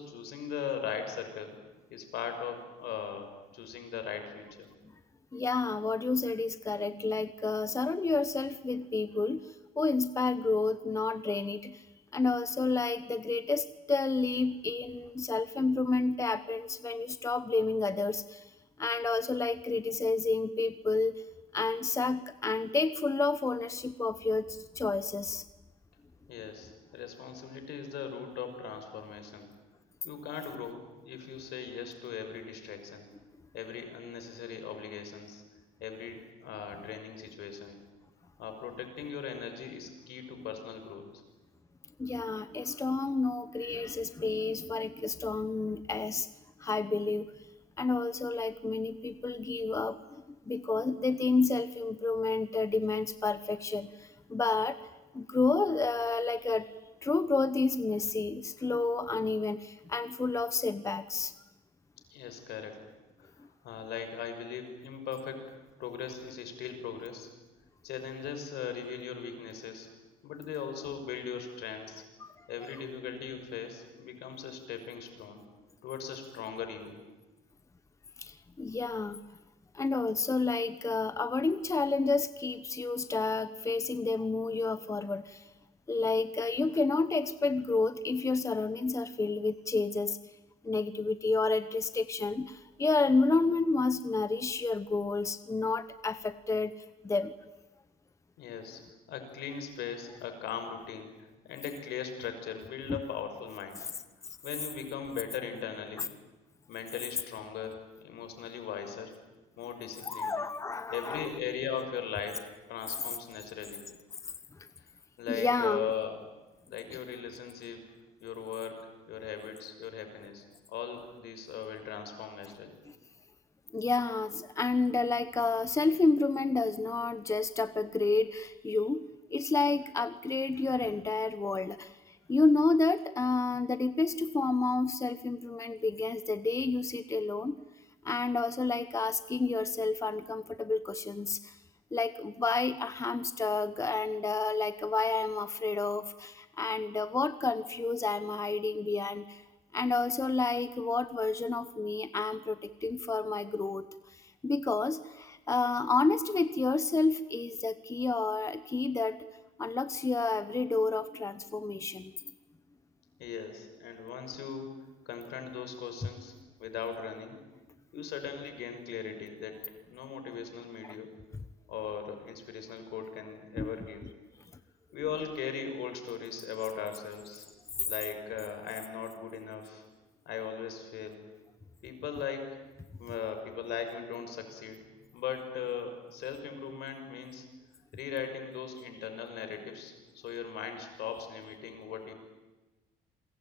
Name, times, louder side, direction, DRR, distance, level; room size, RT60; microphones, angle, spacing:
voice 1, 0.0-1.6 1.9-4.7 26.3-29.5 30.0-33.1 33.5-35.4 35.8-37.8 38.4-41.0 62.1-62.8 63.2-67.3 67.8-69.9 70.2-72.0 72.5-75.4 75.8-77.0 98.4-98.8 99.1-103.8 104.4-106.1 106.7-109.1 109.6-110.4 110.9-113.8 115.2-116.2 116.7-117.8 118.2-122.8 163.2-164.7 165.1-166.3 166.6-167.4 167.9-169.6 169.9-171.1 171.7-174.1 174.9-177.5 177.8-179.8 180.3-181.2 181.8-182.6 183.0-184.8 185.1-187.4 187.9-192.1, left 8 dB, 75° left, 7 dB, 6.1 m, -39 dB
voice 2, 5.3-11.9 12.1-18.5 18.8-21.1 21.5-25.4 42.0-46.3 46.6-47.5 47.8-54.8 55.1-56.7 57.0-61.3 72.2-72.5 78.2-79.2 79.7-85.5 85.9-90.2 90.6-97.3 102.9-103.0 110.0-111.3 115.3-115.9 116.9-117.0 123.7-137.5 138.0-141.6 141.9-149.4 149.7-159.2 159.6-162.1 168.0-168.1 173.6-173.7, left 3 dB, 20° left, 13 dB, 1.0 m, -30 dB
28.5 x 22.5 x 9.2 m, 1.1 s
cardioid pair, 110°, 17 cm